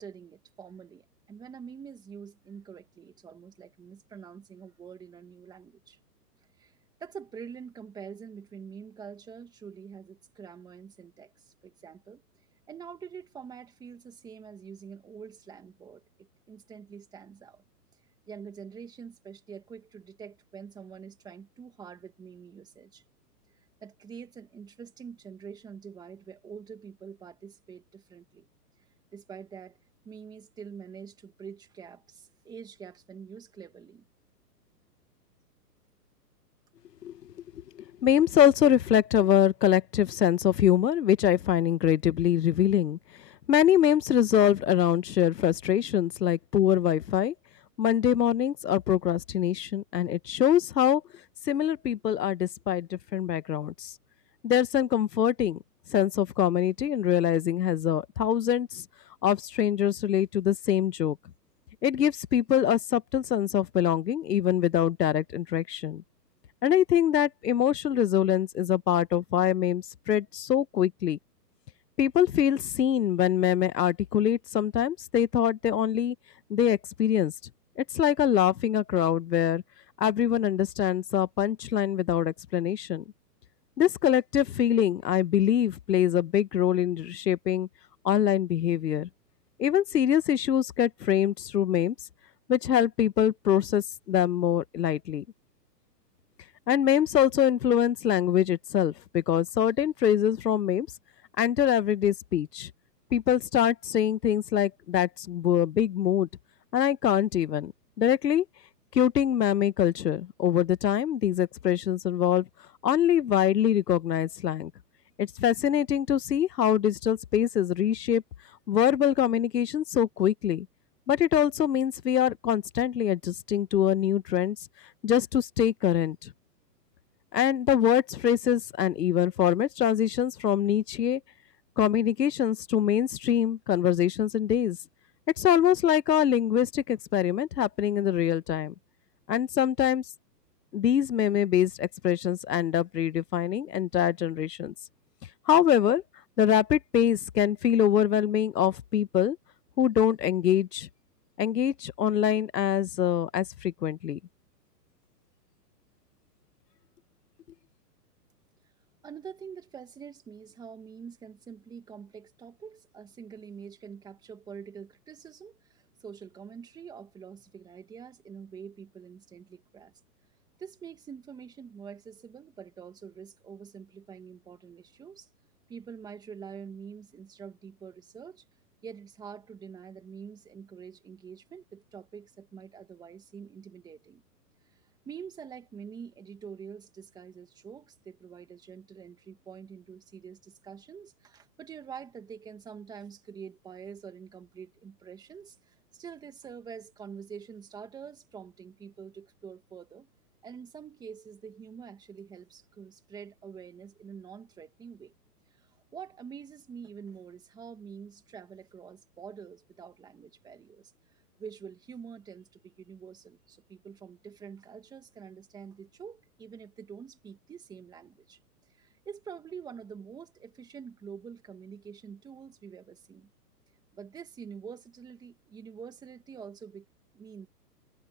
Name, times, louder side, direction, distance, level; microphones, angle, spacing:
voice 1, 0.0-6.0 6.6-12.2 12.7-17.6 18.3-23.0 23.6-28.5 29.1-29.8 30.0-34.1 159.0-169.9 170.6-175.3 175.7-178.4 178.8-184.2 185.1-200.1 200.4-205.1 205.5-210.9 211.4-218.4 218.8-223.3 223.9-226.8 227.1-227.5, right 7 dB, 10° right, 2.1 m, -46 dB
voice 2, 38.0-43.0 43.5-47.3 47.8-51.0 51.5-53.9 54.4-55.6 55.9-58.8 59.2-61.2 61.8-66.0 66.6-71.2 72.0-76.1 76.5-77.3 77.8-79.6 80.0-83.0 83.8-87.7 88.0-89.1 89.6-91.9 92.5-95.2 96.7-100.9 101.4-102.7 103.1-106.3 106.7-107.7 108.0-108.4 108.9-112.4 112.8-114.7 115.2-118.2 118.7-120.7 121.1-124.6 125.0-126.3 127.3-131.2 131.8-134.8 135.4-138.7 139.3-140.0 140.7-144.7 145.5-146.0 146.4-149.4 149.8-150.9 151.4-154.2, left 10 dB, 80° left, 1.2 m, -24 dB
hypercardioid pair, 165°, 48 cm